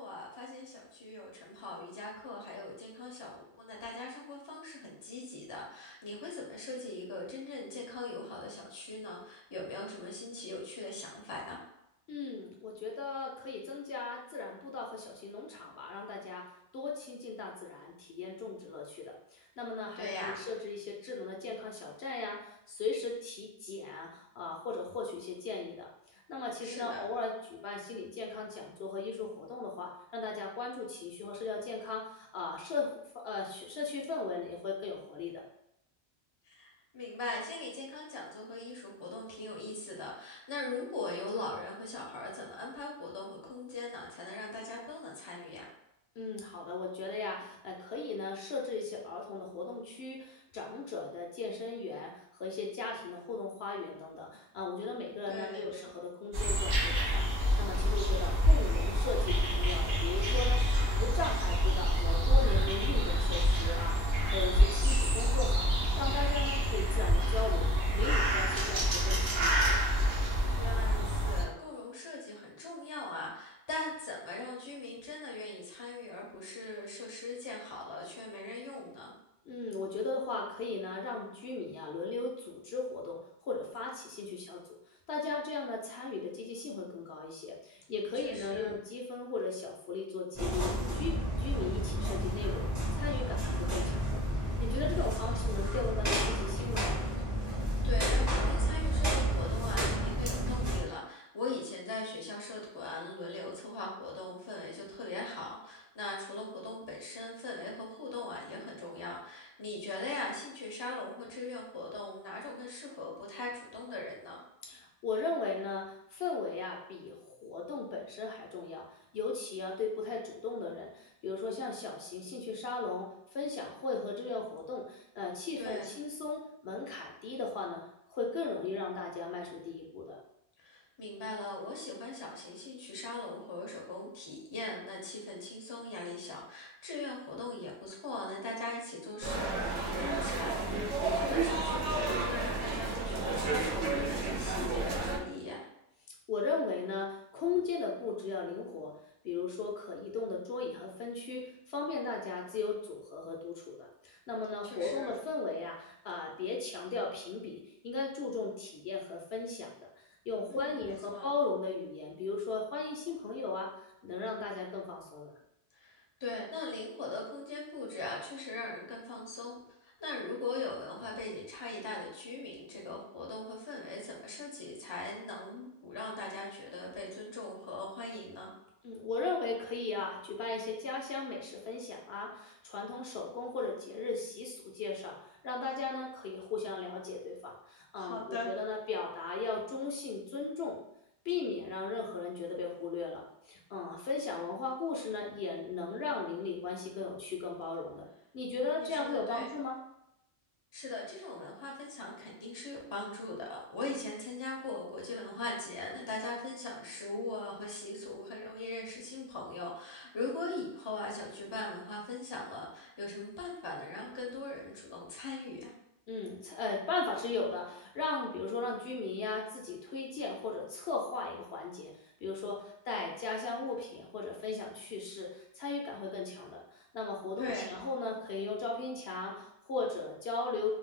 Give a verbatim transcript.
我发现小区有晨跑、瑜伽课，还有健康小屋，那大家生活方式很积极的。你会怎么设计一个真正健康友好的小区呢？有没有什么新奇有趣的想法呀？嗯，我觉得可以增加自然步道和小型农场吧，让大家多亲近大自然，体验种植乐趣的。那么呢，还可以对呀，设置一些智能的健康小站呀，随时体检啊，或者获取一些建议的。那么其实呢，偶是的。尔举办心理健康讲座和艺术活动的话，让大家关注情绪和社交健康啊，社呃社区氛围呢也会更有活力的。明白，心理健康讲座和艺术活动挺有意思的。那如果有老人和小孩儿，怎么安排活动和空间呢？才能让大家都能参与呀？嗯，好的，我觉得呀，呃，可以呢设置一些儿童的活动区、长者的健身园和一些家庭的互动花园等等。啊，我觉得每个人呢都有对，适合的空间，这样就好了。那么其实我觉得共融设计很重要，比如说呢，无障碍步道和多年龄运动设施啊，还有一些亲子工作坊，让大家呢可以自然的交流，邻里关系这样就更亲密了。原来如此，共融设计很重要啊。但怎么让居民真的愿意参与，而不是设施建好了却没人用呢？嗯，我觉得的话，可以呢，让居民呀轮流组织活动，或者发起兴趣小组，大家这样的参与的积极性会更高一些。也可以呢，用确实，积分或者小福利做激励，居居民一起设计内容，参与感就会强的。你觉得这种方式能调动大家积极性吗？对，让居民参与设计活动啊，肯定更有动力了。我以前在学校社团轮流策划活动，氛围就特别好。那除了活动本身，氛围和互动啊也很重要。你觉得呀，兴趣沙龙或志愿活动哪种更适合不太主动的人呢？我认为呢，氛围啊比活动本身还重要，尤其啊对不太主动的人，比如说像小型兴趣沙龙、分享会和志愿活动，呃，气氛对，轻松、门槛低的话呢，会更容易让大家迈出第一步的。明白了，我喜欢小型兴趣沙龙和手工体验，那气氛轻松，压力小，志愿活动也不错，那大家一起做事啊容易热起来。你怎么设计活动能让大家都觉得参与，而不仅细节的注意呀？我认为呢，空间的布置要灵活，比如说可移动的桌椅和分区，方便大家自由组合和独处的。那么呢，活动的确实，氛围啊，啊、别强调评比，应该注重体验和分享的，用欢嗯，没迎和包错。容的语言，比如说欢迎新朋友啊，能让大家更放松的。对，那灵活的空间布置啊，确实让人更放松。那如果有文化背景差异大的居民，这个活动和氛围怎么设计才能不让大家觉得被尊重和欢迎呢？嗯，我认为可以啊，举办一些家乡美食分享啊，传统手工或者节日习俗介绍，让大家呢可以互相了解对方。嗯，好的，我觉得呢，表达要中性尊重，避免让任何人觉得被忽略了。嗯，分享文化故事呢，也能让邻里关系更有趣、更包容的。你觉得你这样会有帮助说的对。吗？是的，这种文化分享肯定是有帮助的。我以前参加过国际文化节，那大家分享食物啊和习俗，很容易认识新朋友。如果以后啊想举办文化分享了，有什么办法能让更多人主动参与啊？嗯，呃，办法是有的，让比如说让居民呀自己推荐或者策划一个环节，比如说带家乡物品或者分享趣事，参与感会更强的。那么活动前对，后呢，可以用照片墙或者交流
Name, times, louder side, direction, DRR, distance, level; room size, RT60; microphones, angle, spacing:
voice 1, 0.0-11.6 20.0-20.4 26.6-27.0 36.4-45.6 55.3-55.9 70.6-79.1 88.1-88.7 94.9-95.5 97.4-114.4 125.6-125.9 130.6-145.7 154.6-155.2 160.5-161.3 165.7-178.5 188.0-188.5 198.8-199.5 200.7-215.7 227.4-227.7, left 3 dB, 30° left, -2 dB, 0.5 m, -40 dB
voice 2, 12.1-16.4 16.7-32.9 33.2-35.4 46.2-65.7 66.0-67.7 67.9-69.8 79.5-84.6 85.1-92.7 92.9-96.9 114.7-127.8 128.1-130.2 146.3-148.9 149.2-159.7 160.0-163.7 164.0-165.3 178.8-190.8 191.2-198.0 198.3-199.8 216.1-230.7, left 4 dB, 65° left, -1 dB, 0.7 m, -37 dB
sound 1, 56.3-71.4, equal, 55° right, 0.8 m, -28 dB
sound 2, 90.4-100.8, equal, 20° right, 0.7 m, -31 dB
sound 3, 139.2-145.2, right 3 dB, 85° right, 1.0 m, -32 dB
2.6 x 2.2 x 3.5 m, 0.80 s
omnidirectional pair, 1.2 m